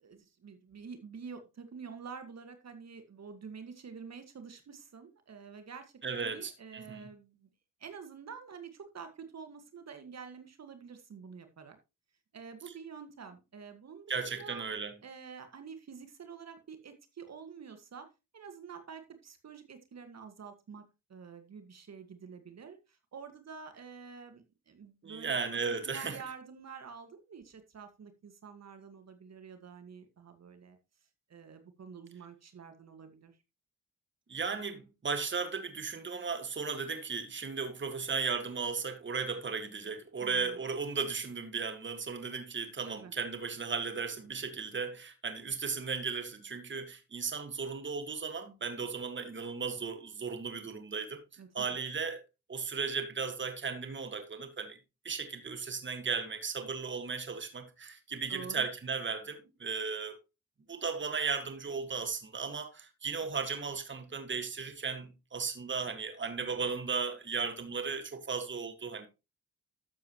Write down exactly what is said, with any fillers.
Eee, s bi bi birtakım yollar bularak, hani, o dümeni çevirmeye çalışmışsın, eee, ve gerçekten, hani, Evet. Hı hı. eee, en azından, hani, çok daha kötü olmasını da engellemiş olabilirsin bunu yaparak. Eee, bu bir yöntem. Eee, bunun dışında, Gerçekten öyle. eee, hani, fiziksel olarak bir etki olmuyorsa en azından belki de psikolojik etkilerini azaltmak, eee, gibi bir şeye gidilebilir. Orada da, emm, emm, böyle Yani, evet. profesyonel yardımlar aldın mı hiç etrafındaki insanlardan olabilir ya da, hani, daha böyle, eee, bu konuda uzman kişilerden olabilir? Yani, başlarda bir düşündüm ama sonra dedim ki şimdi o profesyonel yardımı alsak oraya da para gidecek. Oraya Hımm. ora onu da düşündüm bir yandan. Sonra dedim ki tamam, Tabii. kendi başına halledersin bir şekilde, hani, üstesinden gelirsin. Çünkü insan zorunda olduğu zaman ben de o zamanlar inanılmaz zor zorunlu bir durumdaydım. E, tabii. Hâliyle o sürece biraz daha kendime odaklanıp, hani, bir şekilde üstesinden gelmek, sabırlı olmaya çalışmak gibi gibi Doğru. telkinler verdim. Eee, bu da bana yardımcı oldu aslında ama yine o harcama alışkanlıklarını değiştirirken aslında, hani, anne babanın da yardımları çok fazla oldu. Hani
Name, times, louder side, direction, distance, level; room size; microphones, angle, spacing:
voice 1, 0.0-7.5 7.8-11.8 12.3-14.6 15.0-18.1 18.3-25.4 25.7-30.8 31.3-33.4 40.2-40.6 42.9-43.1 51.4-51.7 58.3-58.6, right 6 dB, 55° right, 1.8 m, -48 dB
voice 2, 6.0-7.0 14.1-14.9 25.0-26.2 34.3-51.2 51.5-52.2 52.5-54.8 55.0-60.2 60.7-69.1, right 5 dB, 40° right, 1.7 m, -36 dB
13.0 x 7.2 x 3.1 m
cardioid pair, 60°, 31 cm